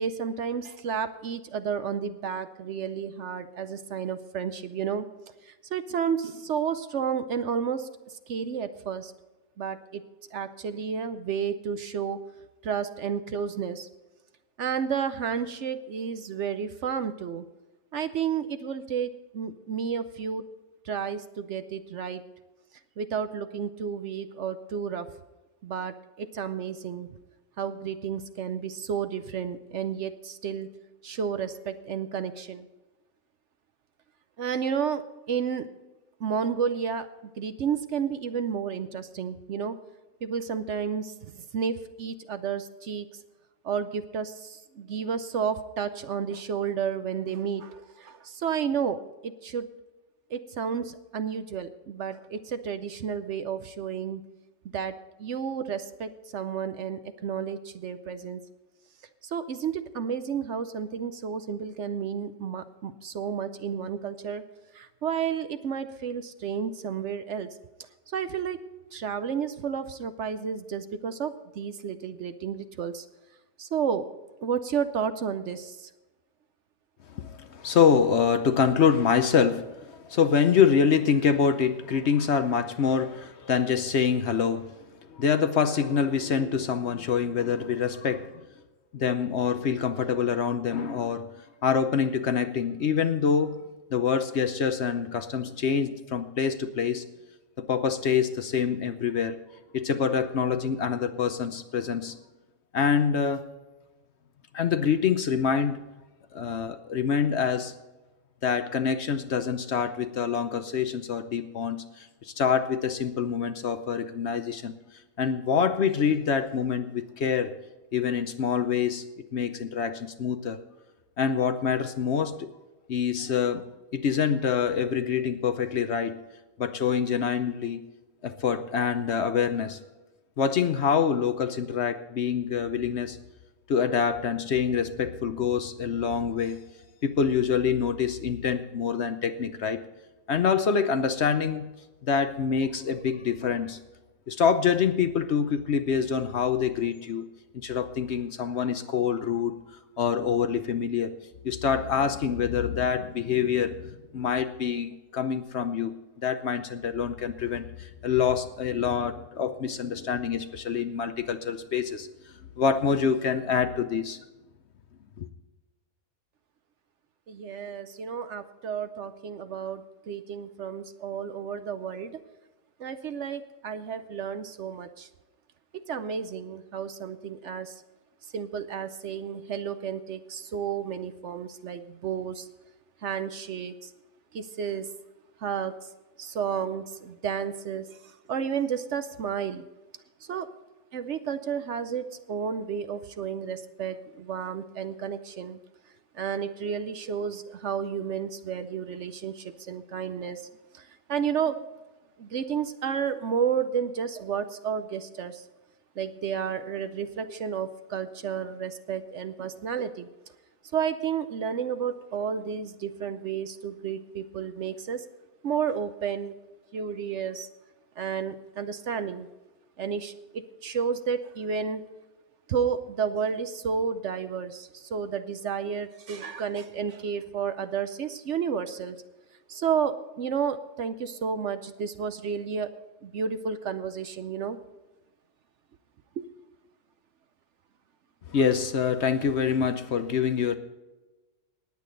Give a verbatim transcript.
They sometimes slap each other on the back really hard as a sign of friendship, you know. So it sounds so strong and almost scary at first, but it's actually a way to show trust and closeness. And the handshake is very firm too. I think it will take m- me a few tries to get it right without looking too weak or too rough. But it's amazing how greetings can be so different and yet still show respect and connection. And you know, in Mongolia, greetings can be even more interesting. You know, people sometimes sniff each other's cheeks or give us give a soft touch on the shoulder when they meet. So I know it should it sounds unusual, but it's a traditional way of showing that you respect someone and acknowledge their presence. So, isn't it amazing how something so simple can mean mu- so much in one culture while it might feel strange somewhere else? So, I feel like traveling is full of surprises just because of these little greeting rituals. So, what's your thoughts on this? So, uh, to conclude myself, so when you really think about it, greetings are much more than just saying hello. They are the first signal we send to someone showing whether we respect them or feel comfortable around them or are opening to connecting. Even though the words, gestures, and customs change from place to place, the purpose stays the same everywhere. It's about acknowledging another person's presence and uh, and the greetings remind uh, remind us that connections doesn't start with uh, long conversations or deep bonds. It starts with the simple moments of uh, recognition, and what we treat that moment with care, even in small ways, it makes interaction smoother. And what matters most is uh, it isn't uh, every greeting perfectly right, but showing genuinely effort and uh, awareness. Watching how locals interact, being uh, willingness to adapt, and staying respectful goes a long way. People usually notice intent more than technique, right? And also, like understanding that makes a big difference. You stop judging people too quickly based on how they greet you. Instead of thinking someone is cold, rude, or overly familiar, you start asking whether that behavior might be coming from you. That mindset alone can prevent a loss, a lot of misunderstanding, especially in multicultural spaces. What more you can add to this? Yes, you know, after talking about greeting from all over the world, I feel like I have learned so much. It's amazing how something as simple as saying hello can take so many forms like bows, handshakes, kisses, hugs, songs, dances, or even just a smile. So, every culture has its own way of showing respect, warmth, and connection, and it really shows how humans value relationships and kindness. And you know, greetings are more than just words or gestures, like they are a reflection of culture, respect, and personality. So, I think learning about all these different ways to greet people makes us more open, curious, and understanding. And it, sh- it shows that even though the world is so diverse, so the desire to connect and care for others is universal. So, you know, thank you so much. This was really a beautiful conversation, you know. Yes, uh, thank you very much for giving your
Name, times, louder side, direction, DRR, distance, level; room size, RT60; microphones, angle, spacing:
voice 1, 0.0-5.1 5.4-9.1 9.6-10.0 10.3-12.2 12.6-13.9 14.6-17.4 17.9-20.4 20.8-22.2 23.0-25.1 25.6-27.2 27.6-30.7 31.0-32.7 34.4-35.0 35.3-35.7 36.2-39.8 40.2-43.2 43.6-49.7 50.3-54.2 54.7-58.4 59.2-64.4 64.7-67.5 68.1-68.6 68.9-73.1 73.6-74.0 74.4-75.9 167.3-172.2 172.8-175.1 175.9-177.8 178.2-182.5 183.0-183.9 184.3-184.9 185.4-185.9 186.2-189.6 190.2-190.5 190.9-195.6 196.1-200.5 200.7-201.6 202.2-205.4 206.0-210.1 210.7-215.0 215.4-216.3 216.7-217.5 218.0-219.3 219.8-221.8 222.5-229.0 229.5-232.7 233.0-234.6 236.2-236.3, right 7 dB, 60° right, 11 dB, 0.9 m, -31 dB
voice 2, 77.1-84.7 85.1-88.4 88.9-91.3 91.6-93.6 93.9-97.1 97.6-99.4 99.7-102.1 102.7-103.4 104.5-105.8 106.3-107.7 108.4-114.7 115.2-117.5 117.9-119.0 119.3-120.6 121.2-122.5 122.9-123.6 123.9-126.2 126.6-127.8 128.2-129.8 130.4-133.2 133.7-136.6 137.0-139.8 140.3-141.7 142.0-143.8 144.3-147.3 147.6-149.6 150.0-151.1 151.4-155.9 156.2-162.1 162.6-164.2 165.2-165.3 238.3-240.6, left 7 dB, 55° left, 10 dB, 0.9 m, -26 dB
19.0 x 8.6 x 3.9 m, 1.1 s
omnidirectional pair, 1.5 m